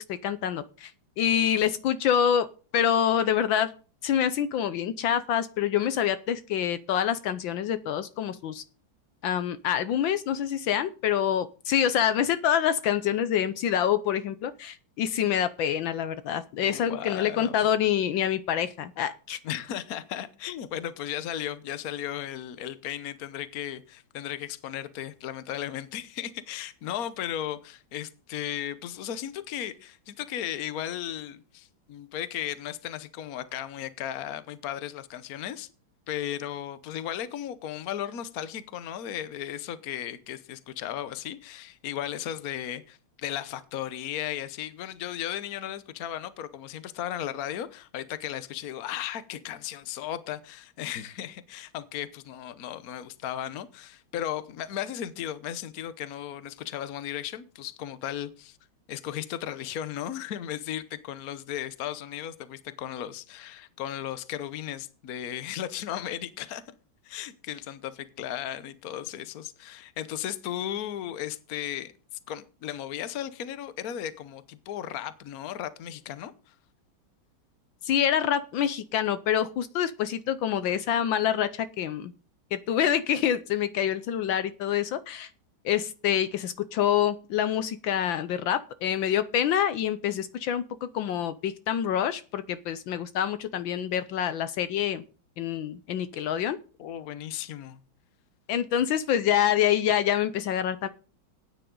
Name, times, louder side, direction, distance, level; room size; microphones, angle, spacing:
voice 1, 0.1-0.9 1.2-2.5 2.7-3.7 4.0-8.6 9.2-19.4 77.8-82.1 82.5-85.3 85.6-95.0 95.4-96.6 98.5-100.9, left 9 dB, 75° left, 1.4 m, -26 dB
voice 2, 16.6-17.7 19.4-35.7 36.1-58.6 58.9-66.6 67.0-71.9 72.3-76.5 96.8-97.8, left 11 dB, 55° left, 1.2 m, -35 dB
14.0 x 9.6 x 3.8 m
omnidirectional pair, 2.2 m